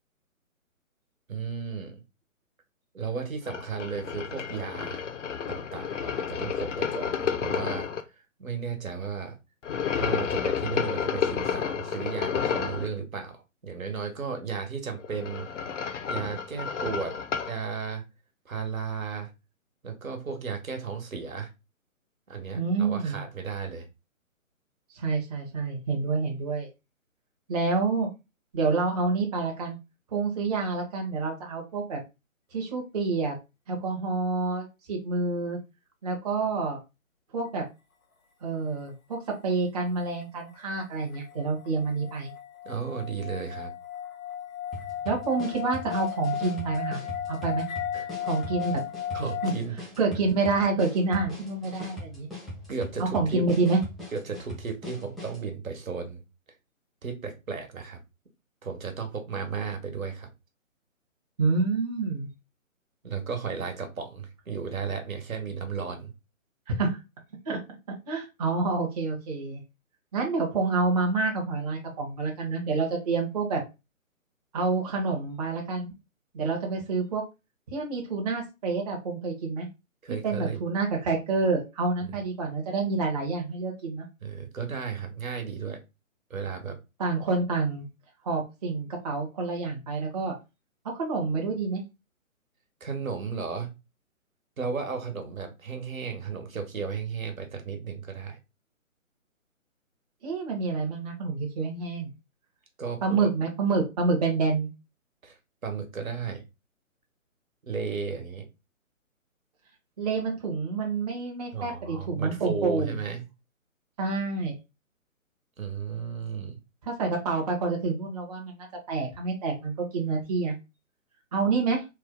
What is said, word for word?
อืม เราว่าที่สำคัญเลย คือพวกยาต่าง ๆ เราอาจจะต้องพกไปก่อน เพราะว่าไม่แน่ใจว่า ถ้าเราจะไปที่นู่น เราจะไปสื่อสาร ซื้อยากับเขารู้เรื่องหรือเปล่า อย่างน้อย ๆ ก็ยาที่จำเป็น ยาแก้ปวด ยาพารา แล้วก็พวกยาแก้ท้องเสีย อันเนี้ยอืเราว่าขาม ดไม่ได้เลย ใช่ ๆ ๆ เห็นด้วย ๆ แล้วเดี๋ยวเราเอานี่ไปแล้วกัน พงซื้อยาแล้วกัน เดี๋ยวเราจะเอาพวกแบบทิชชู่เปียก แอลกอฮอล์ ฉีดมือ แล้วก็พวกแบบ เอ่อ พวกสเปรย์กันแมลง กันทาก อะไรอย่างเงี้ย เดี๋ยวเราเตรียมอันนี้ไป โอ้ ดีเลยครับ แล้วพงคิดว่าจะเอาของกินไปไหมคะ เอาไปไหม? ของกินแบบ ของกิน เผื่อกินไม่ได้ เผื่อกินอาหารที่นู่นไม่ได้ อะไรอย่างงี้ เกือบจะเอาของกทุกทิริป ไปดีไหม? เกือบจะทุกทริปที่ผมต้องบินไปโซนที่แปลก ๆ นะครับ ผมจะต้องพกมาม่าไปด้วยครับ อืม แล้วก็หอยลายกระป๋อง อยู่ได้แล้วเนี่ยแค่มีน้ำร้อน อ๋อ โอเค ๆ งั้นเดี๋ยวพงเอามาม่ากับหอยลายกระป๋องก็แล้วกันนะ เดี๋ยวเราจะเตรียมพวกแบบ เอาขนมไปแล้วกัน เดี๋ยวเราจะไปซื้อพวกที่มันมีทูนาสเปรดอะ พงเคยกินไหม? เคที่เป็นแบบย ๆ ทูนากับแครกเกอร์ เอาอันนั้นไปดีกว่าเนาะ จะได้มีหลาย ๆ อย่างให้เลือกกินเนาะ เออ ก็ได้ครับ ง่ายดีด้วย เวลาแบบ ต่างคนต่างหอบสิ่ง กระเป๋าคนละอย่างไป แล้วก็เอาขนมไปด้วยดีไหม? ขนมเหรอ? เราว่าเอาขนมแบบแห้ง ๆ ขนมเคี้ยว ๆ แห้ง ๆ ไปสักนิดหนึ่งก็ได้ เอ๊ มันมีอะไรบ้างนะ ขนมเคี้ยว ๆ แห้ง ก็ๆ ปลาหมึกพวก ไหม? ปลาหมึก ปลาหมึกแบน ๆ ปลาหมึกก็ได้ Lay's อย่างงี้ Lay's มันถุงมันไม่ ไม่อ๋อ แฟบอะดิ ถุงมมัันโฟฟู ่ง ใช่ไหม? ๆ ใช่ อืม ถ้าใส่กระเป๋าไปกว่าจะถึงนู่น เราว่ามันน่าจะแตก ถ้าไม่แตกมันก็กินเนื้อที่อะ เอานี่ไหม?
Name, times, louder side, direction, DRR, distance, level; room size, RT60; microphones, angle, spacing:
voice 1, 1.3-2.0 2.9-5.0 5.5-9.4 9.9-15.5 16.1-17.2 17.4-18.0 18.4-19.3 19.8-21.5 22.3-23.9 42.6-43.7 47.9-48.1 49.1-49.8 52.7-53.4 54.1-56.2 57.0-58.0 58.6-60.3 63.0-66.1 80.0-80.6 84.2-85.8 86.3-86.8 92.8-93.8 94.6-98.4 102.8-103.3 105.2-106.4 107.6-108.5 111.5-113.2 115.6-116.6, right 5 dB, 75° right, 4 dB, 1.1 m, -34 dB
sound 1, 3.5-8.0 9.6-12.9 15.0-17.6, left 7 dB, 60° left, 0.6 m, -31 dB
voice 2, 22.6-23.2 24.9-26.7 27.5-28.1 28.5-29.8 30.1-32.0 32.5-33.4 33.7-35.6 36.0-36.8 37.3-37.6 38.4-42.3 45.0-47.0 47.3-47.7 48.2-48.8 49.4-49.5 50.0-52.3 53.0-53.8 61.4-62.3 66.7-67.0 67.5-67.6 68.1-69.6 70.1-73.6 74.5-75.9 76.3-77.2 77.7-79.7 80.2-84.1 87.0-87.8 88.2-90.3 90.9-91.8 100.2-102.1 103.0-104.7 110.0-113.0 114.0-114.5 116.8-120.5 121.3-121.8, right 4 dB, 30° right, 0 dB, 0.7 m, -28 dB
sound 2, 41.1-49.5, left 10 dB, 85° left, 0.9 m, -35 dB
sound 3, 44.7-55.5, left 1 dB, ahead, 0.3 m, -41 dB
3.1 x 2.1 x 3.6 m, 0.25 s
figure-of-eight pair, 140°, 41 cm